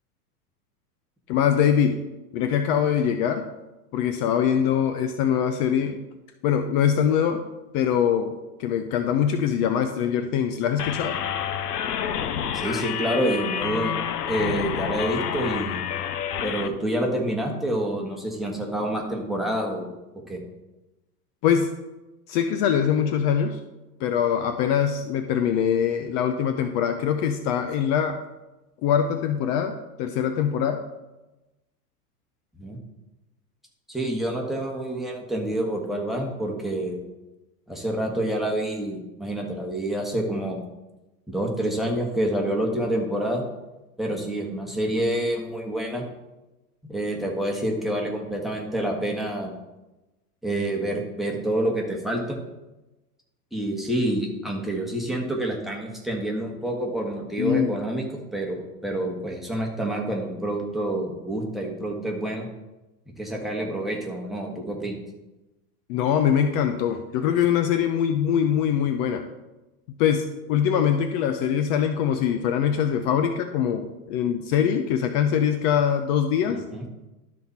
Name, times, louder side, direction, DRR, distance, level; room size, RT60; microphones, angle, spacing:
voice 1, 1.3-2.0 2.3-3.5 3.9-6.0 6.4-7.4 7.7-11.2 21.4-21.8 22.3-23.6 24.0-28.2 28.8-30.9 57.4-57.8 65.9-69.3 70.0-76.6, left 8 dB, 45° left, 8 dB, 0.7 m, -23 dB
sound 1, 10.8-16.7, left 8 dB, 90° left, 0.7 m, -29 dB
voice 2, 12.5-13.9 14.3-15.9 16.4-19.9 20.3-20.4 32.6-32.8 33.9-37.0 37.7-40.6 41.3-43.4 44.0-46.0 46.8-49.5 50.4-52.4 53.5-62.5 63.2-65.0 76.5-76.8, right 1 dB, ahead, -1 dB, 1.6 m, -27 dB
12.0 x 4.3 x 4.3 m, 1.0 s
hypercardioid pair, 100°, 46 cm